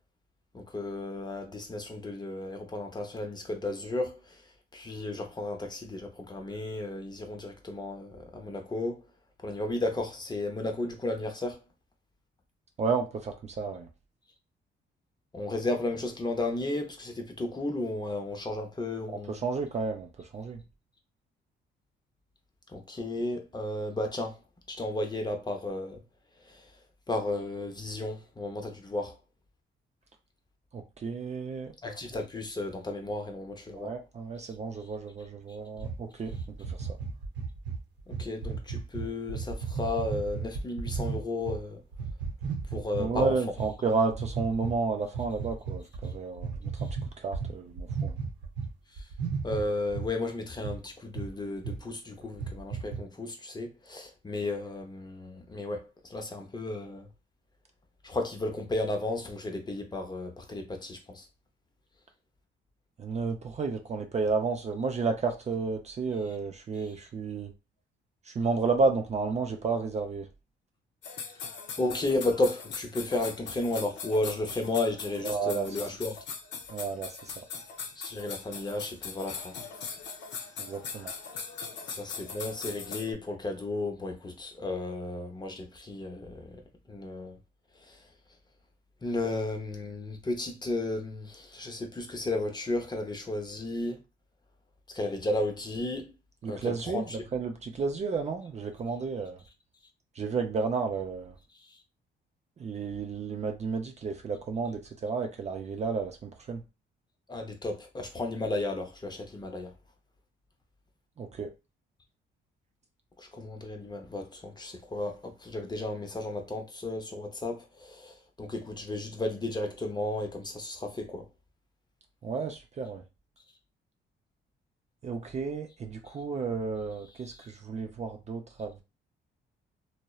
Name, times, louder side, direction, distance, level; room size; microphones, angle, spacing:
voice 1, 0.5-4.4 4.7-9.0 9.4-11.6 15.3-19.4 22.7-24.4 24.7-26.0 26.4-26.7 27.1-29.2 31.8-33.9 38.1-41.8 42.7-43.5 48.9-49.0 49.4-57.1 58.0-61.3 66.8-66.9 71.8-76.2 78.0-79.6 81.9-86.6 86.9-87.4 87.8-88.0 89.0-94.0 94.9-96.1 96.4-97.2 101.6-101.8 107.3-109.7 113.2-121.3 127.2-127.5, left 2 dB, 20° left, 0.6 m, -34 dB
voice 2, 12.8-13.9 19.3-20.6 30.7-31.7 33.8-36.3 36.7-36.9 43.0-46.9 47.2-48.2 63.0-67.5 68.3-70.3 75.2-75.7 76.7-77.4 80.6-81.1 96.4-99.4 100.2-101.3 102.6-106.6 111.2-111.5 122.2-123.0 125.0-128.8, right 4 dB, 35° right, 0.4 m, -32 dB
sound 1, 35.8-41.6 41.9-43.7 44.1-44.7 45.1-48.7 49.0-50.1 50.6-50.8 51.1-51.3 51.6-51.8 52.2-53.0, right 5 dB, 65° right, 0.7 m, -34 dB
sound 2, 71.0-83.1, left 6 dB, 65° left, 0.6 m, -40 dB
2.8 x 2.0 x 2.3 m
cardioid pair, 90°, 20 cm